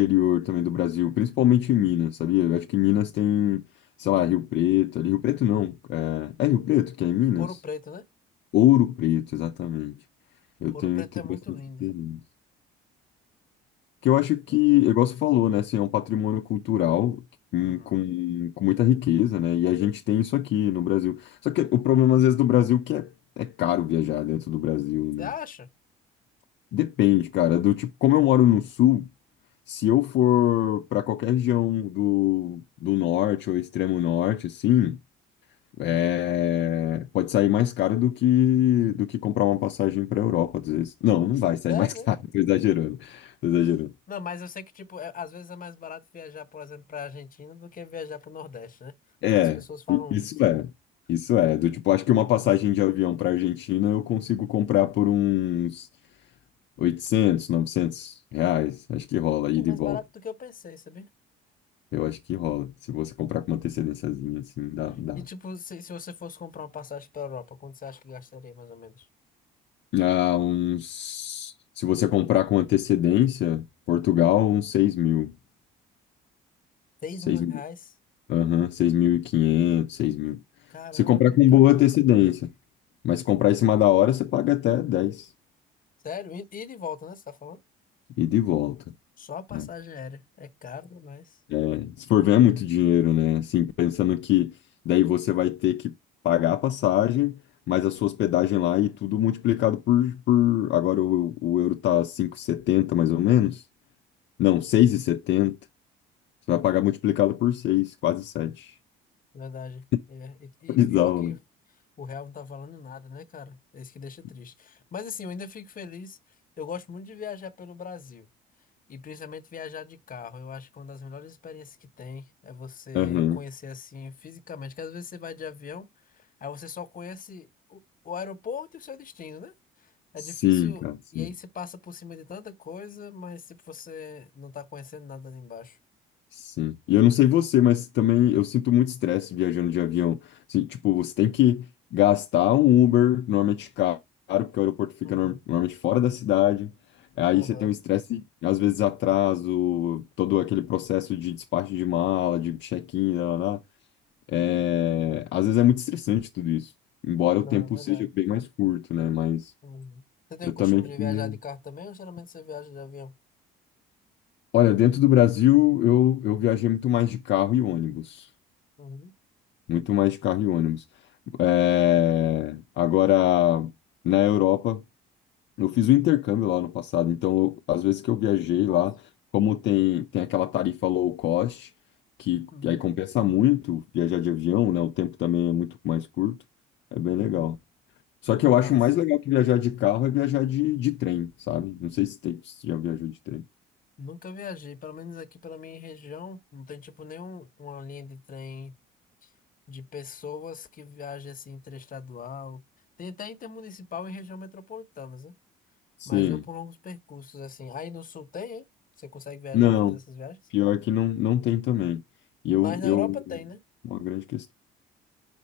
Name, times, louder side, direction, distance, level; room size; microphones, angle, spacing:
voice 1, 0.0-3.6 4.0-7.5 8.5-9.9 10.6-11.0 11.8-12.2 14.0-17.2 17.5-23.1 23.4-25.3 26.7-29.1 29.7-35.0 35.8-43.9 49.2-49.6 49.9-50.7 51.1-55.9 56.8-60.0 61.9-65.2 69.9-75.3 77.3-77.5 78.3-80.4 80.9-82.5 83.0-85.3 88.2-88.8 89.5-89.7 91.5-94.5 94.9-95.9 96.2-97.4 97.7-103.6 104.4-105.6 106.5-108.8 110.7-111.3 122.9-123.4 130.2-131.3 136.3-141.7 141.9-144.0 144.3-146.7 147.2-153.6 154.3-156.7 157.1-159.5 160.6-161.3 164.5-168.3 169.7-170.8 171.4-173.7 174.0-174.8 175.6-179.0 179.3-181.7 182.2-186.4 186.9-187.6 188.2-193.4 206.0-206.4 209.5-210.0 210.5-212.0 212.4-213.2 213.9-214.5, left 13 dB, 60° left, 0.6 m, -23 dB
voice 2, 7.4-8.0 10.7-11.9 14.5-14.6 17.6-18.0 25.2-25.7 41.7-42.1 44.1-48.9 49.4-50.2 59.6-61.1 65.1-69.1 77.0-77.9 80.7-81.7 86.0-87.6 89.2-91.4 109.3-111.4 112.0-116.2 116.6-118.3 118.9-127.8 128.0-130.8 131.1-135.8 145.0-145.4 147.3-147.7 157.4-158.1 159.6-160.0 160.3-163.1 168.8-169.1 178.6-178.8 182.5-182.9 188.6-188.8 194.0-198.7 199.2-199.3 199.7-202.6 203.0-205.4 206.0-208.6 209.0-210.4 212.6-213.6, left 6 dB, 40° left, 1.1 m, -39 dB
5.3 x 5.0 x 4.1 m
hypercardioid pair, 65°, 21 cm